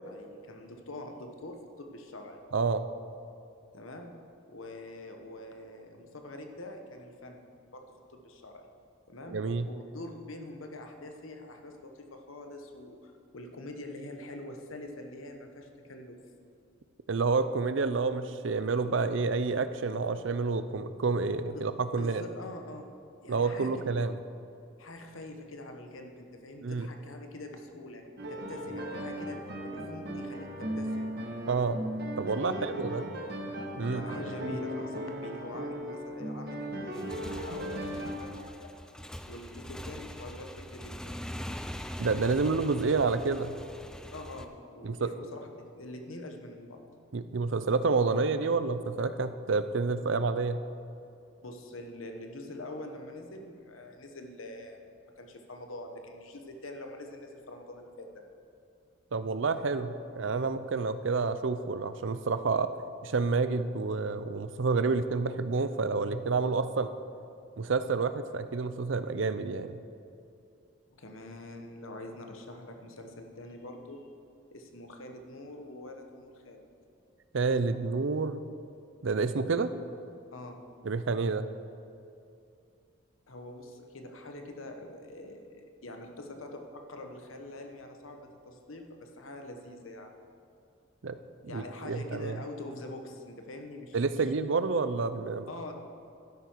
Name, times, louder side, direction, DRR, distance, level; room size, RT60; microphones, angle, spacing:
voice 1, 0.1-2.4 3.7-4.1 4.5-7.4 7.7-8.7 9.1-16.2 21.5-21.7 21.9-22.9 23.2-23.7 24.8-28.0 28.3-31.1 32.5-32.6 33.8-38.7 39.3-41.2 44.1-46.8 51.4-54.8 55.2-58.2 70.9-74.1 74.5-76.7 79.4-79.6 80.3-80.6 83.3-90.1 91.1-94.3 95.5-95.7, left 1 dB, 85° left, 5 dB, 1.2 m, -45 dB
voice 2, 2.5-2.9 9.3-9.7 17.1-22.2 23.3-24.1 26.6-26.9 31.5-31.8 32.2-33.0 33.7-34.0 42.0-43.6 44.8-45.1 47.1-50.6 59.1-62.7 63.0-66.9 67.6-69.8 77.3-78.4 79.0-79.7 80.8-81.5 91.0-91.2 91.4-92.4 93.9-95.5, right 4 dB, 70° right, 12 dB, 0.5 m, -29 dB
sound 1, 28.2-38.1, equal, 55° right, 1.5 m, -37 dB
Motorcycle / Engine, 36.8-44.4, equal, 5° left, 0.4 m, -43 dB
12.0 x 10.5 x 4.6 m, 2.6 s
head